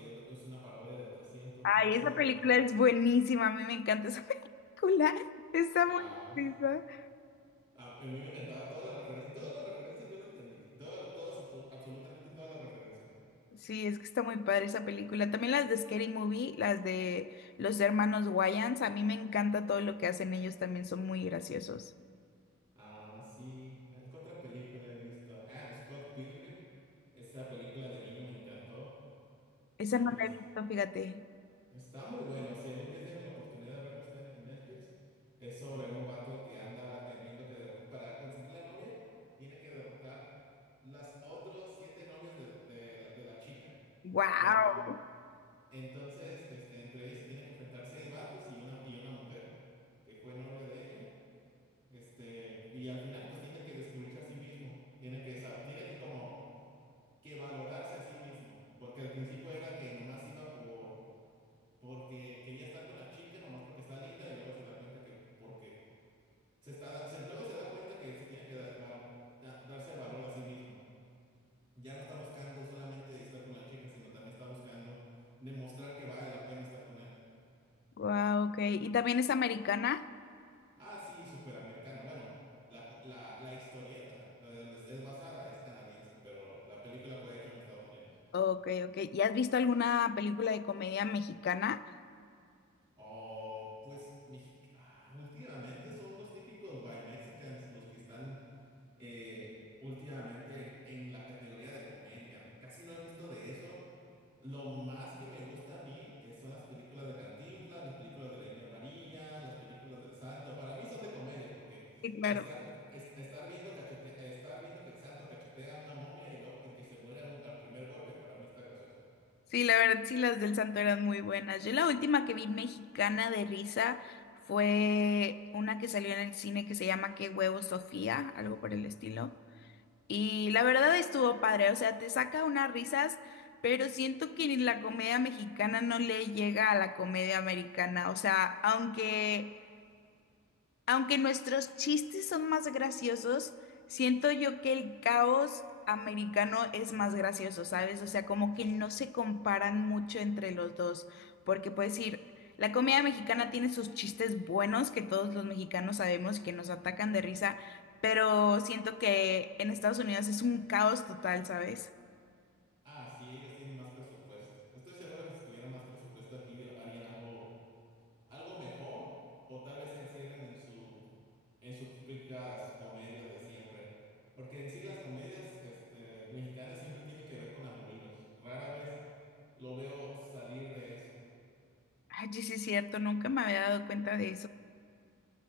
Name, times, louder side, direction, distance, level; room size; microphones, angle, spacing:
voice 1, 0.0-2.4 5.8-6.4 7.7-13.1 22.8-26.6 27.1-28.9 29.9-30.3 31.7-34.9 35.4-38.9 39.4-40.2 40.8-43.7 44.4-44.7 45.7-49.4 50.0-51.1 51.9-54.8 55.0-56.3 57.2-60.9 61.8-65.7 66.6-69.0 69.4-70.8 71.8-75.0 75.4-77.1 80.8-82.3 82.7-88.1 93.0-98.4 99.0-99.5 99.8-103.8 104.4-118.9 162.8-167.5 168.3-169.1 169.5-171.0 171.6-173.9 174.4-178.9 179.6-181.2, equal, 25° right, 3.8 m, -47 dB
voice 2, 1.6-4.4 4.8-5.3 5.5-6.0 6.4-7.0 13.6-21.9 29.8-30.3 30.6-31.1 44.0-45.0 78.0-80.1 88.3-91.8 112.0-112.4 119.5-124.2 124.5-129.3 130.1-133.2 133.6-139.5 140.9-143.5 143.9-145.6 145.9-152.2 152.6-161.9 182.1-184.5, left 7 dB, 50° left, 0.3 m, -31 dB
21.5 x 9.5 x 4.1 m
head